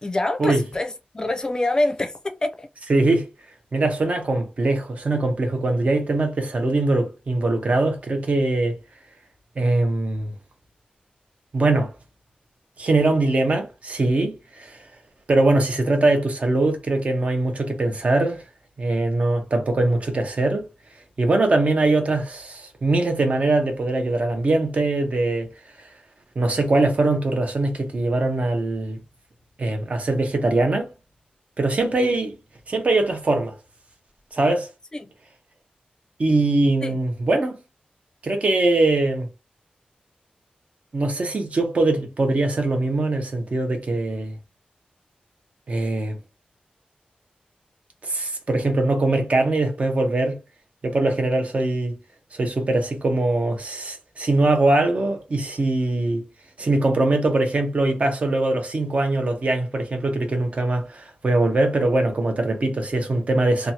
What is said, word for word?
Y ya, pues, Uy, pues resumidamente. sí. Mira, suena complejo, suena complejo. Cuando ya hay temas de salud involu- involucrados, creo que, em, bueno, genera un dilema, sí. Pero bueno, si se trata de tu salud, creo que no hay mucho que pensar, eh, no, tampoco hay mucho que hacer. Y bueno, también hay otras miles de maneras de poder ayudar al ambiente, de no sé cuáles fueron tus razones que te llevaron al, eh, a ser vegetariana, pero siempre hay, siempre hay otras formas, ¿sabes? Sí, Y sí. mm, bueno, creo que no sé si yo poder- podría hacer lo mismo en el sentido de que, eh, s- por ejemplo, no comer carne y después volver. Yo por lo general soy soy súper así como s- si no hago algo y si, si me comprometo, por ejemplo, y paso luego de los cinco años, los diez años, por ejemplo, creo que nunca más voy a volver. Pero bueno, como te repito, si es un tema de salud.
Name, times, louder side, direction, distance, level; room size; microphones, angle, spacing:
voice 1, 0.0-2.7 34.9-35.1 36.8-37.0, left 2 dB, 25° left, 0.5 m, -25 dB
voice 2, 2.9-3.3 3.7-8.8 9.6-10.3 11.5-11.9 12.8-14.8 15.3-18.4 18.8-20.7 21.2-25.5 26.4-29.0 29.6-30.9 31.6-32.3 32.7-33.5 34.3-34.7 36.2-37.6 38.2-39.3 40.9-44.4 45.7-46.2 48.0-50.4 50.8-52.0 52.3-56.2 56.6-63.7, right 2 dB, 50° right, 0.8 m, -22 dB
2.9 x 2.3 x 2.8 m
wide cardioid pair, 100°, 3 cm